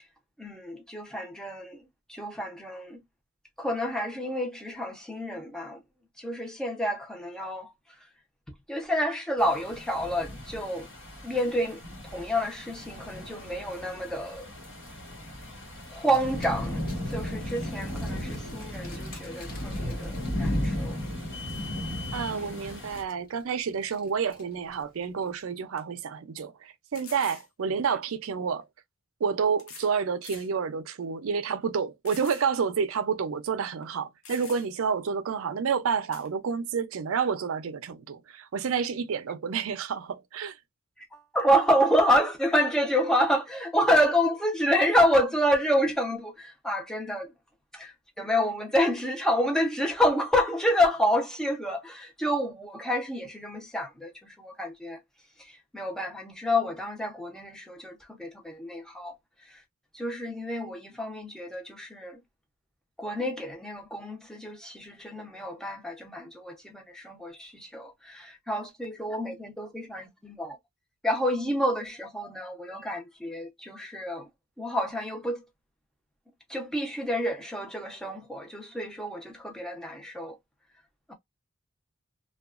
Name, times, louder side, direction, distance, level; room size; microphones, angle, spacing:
voice 1, 0.4-1.8 2.1-3.0 3.6-5.8 6.2-7.7 8.7-10.9 11.2-14.5 15.9-21.0 22.3-22.5 41.0-47.3 47.7-55.0 55.4-59.2 59.5-59.6 59.9-62.2 63.0-70.6 71.0-74.3 74.6-75.4 76.5-80.4 81.1-81.2, equal, 5° left, 0.5 m, -28 dB
sound 1, 9.4-23.0, left 1 dB, 60° left, 1.2 m, -35 dB
Car, 15.9-25.4, left 5 dB, 40° left, 0.8 m, -48 dB
voice 2, 22.1-28.6 29.2-40.6, right 6 dB, 80° right, 0.4 m, -29 dB
sound 2, 25.2-25.3 25.8-25.9 26.9-27.5 28.6-28.7 29.6-29.9 30.2-30.5 31.0-31.1 32.1-32.5 32.9-33.0 33.8-33.9 34.2-34.9 36.1-36.3, left 6 dB, 75° left, 0.7 m, -46 dB
2.7 x 2.2 x 2.3 m
head